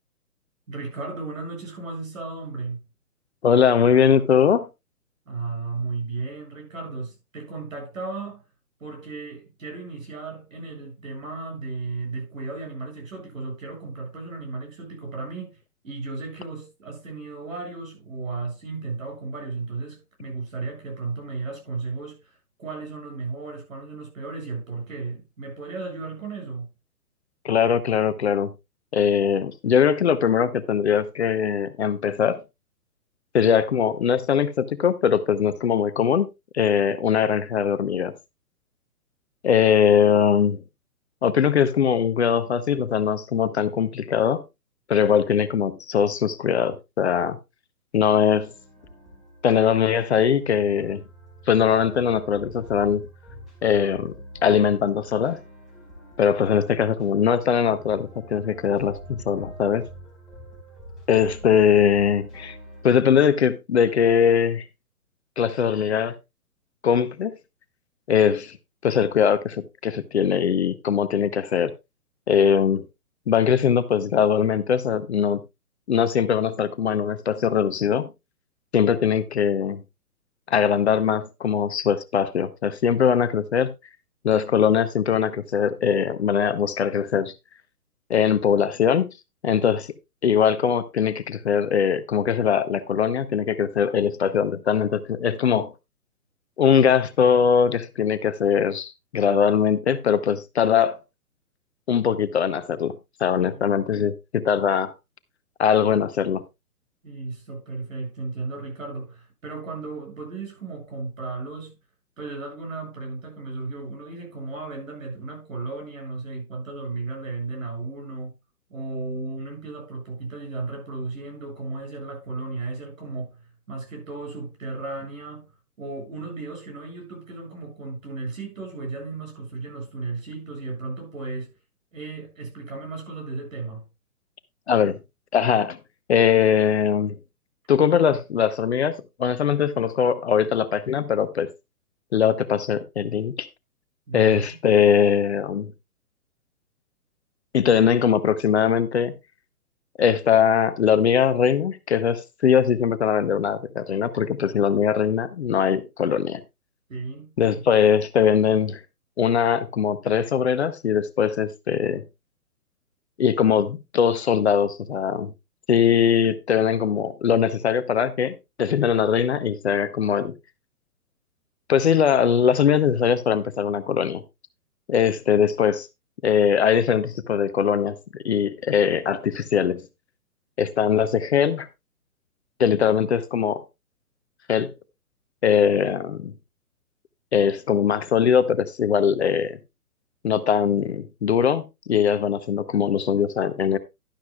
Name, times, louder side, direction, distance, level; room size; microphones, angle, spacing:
voice 1, 0.7-2.8 5.3-8.4 8.8-15.6 15.8-26.7 103.4-103.8 107.0-111.8 112.2-118.3 118.7-125.5 125.8-131.5 131.9-133.8 144.1-144.6 156.9-157.6, right 3 dB, 60° right, 7.4 m, -34 dB
voice 2, 3.4-4.7 27.4-28.5 28.9-32.4 33.3-36.3 36.5-38.1 39.4-40.6 41.2-44.4 44.9-47.4 47.9-48.5 49.4-51.0 51.5-53.0 53.6-54.1 54.4-55.4 56.2-59.9 61.1-62.6 62.8-64.6 65.4-66.1 66.8-67.3 68.1-68.6 68.8-71.7 72.3-72.8 73.3-75.4 75.9-78.1 78.7-79.8 80.5-83.7 84.2-87.3 88.1-89.1 89.4-89.9 90.2-95.7 96.6-101.0 101.9-104.9 105.6-106.4 134.7-135.0 135.3-135.8 136.1-137.2 137.7-141.5 142.1-143.5 144.1-145.7 147.5-149.1 150.0-156.4 157.4-158.8 159.2-162.0 163.2-165.3 165.7-170.3 171.7-174.2 174.9-175.9 176.2-177.9 178.2-179.8 180.6-181.7 182.6-183.6 184.5-184.7 185.4-186.3 187.3-189.6 190.2-193.8, left 8 dB, 45° left, 0.8 m, -21 dB
sound 1, 48.3-62.8, equal, ahead, 4.8 m, -45 dB
11.5 x 11.5 x 2.3 m
figure-of-eight pair, 130°, 45 cm